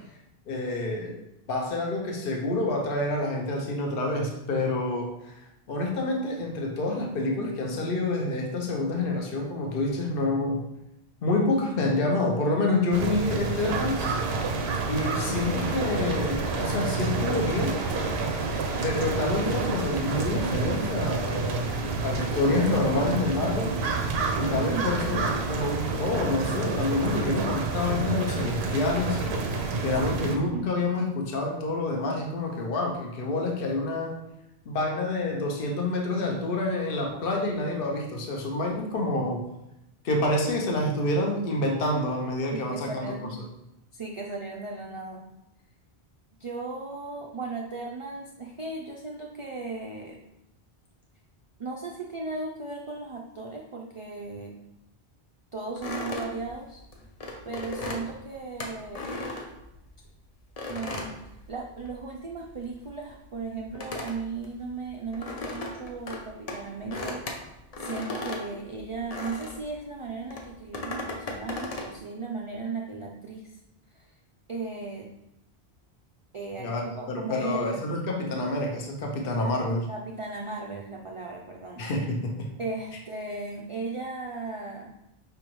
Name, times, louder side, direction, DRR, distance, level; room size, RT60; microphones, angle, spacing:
voice 1, 0.5-1.2 1.5-5.4 5.7-10.6 11.2-14.2 14.9-17.8 18.8-21.5 22.0-23.8 24.4-29.2 29.8-34.2 34.7-39.4 40.0-43.1 76.6-79.9 81.8-82.3, left 2 dB, 60° left, 0 dB, 1.0 m, -27 dB
sound 1, 12.9-30.4, right 3 dB, 80° right, 0.8 m, -29 dB
voice 2, 24.7-25.4 30.0-30.6 42.5-43.3 43.9-45.2 46.4-50.2 51.6-54.6 55.5-56.8 57.4-59.2 60.7-61.2 61.5-73.5 73.9-74.1 74.5-75.1 76.3-77.9 79.9-81.9 82.6-84.9, right 3 dB, 50° right, -1 dB, 0.4 m, -36 dB
sound 2, 55.8-60.1 60.6-62.0 62.3-69.7 70.3-71.9, left 2 dB, 45° left, 0.6 m, -37 dB
5.1 x 3.5 x 3.0 m, 0.86 s
omnidirectional pair, 1.1 m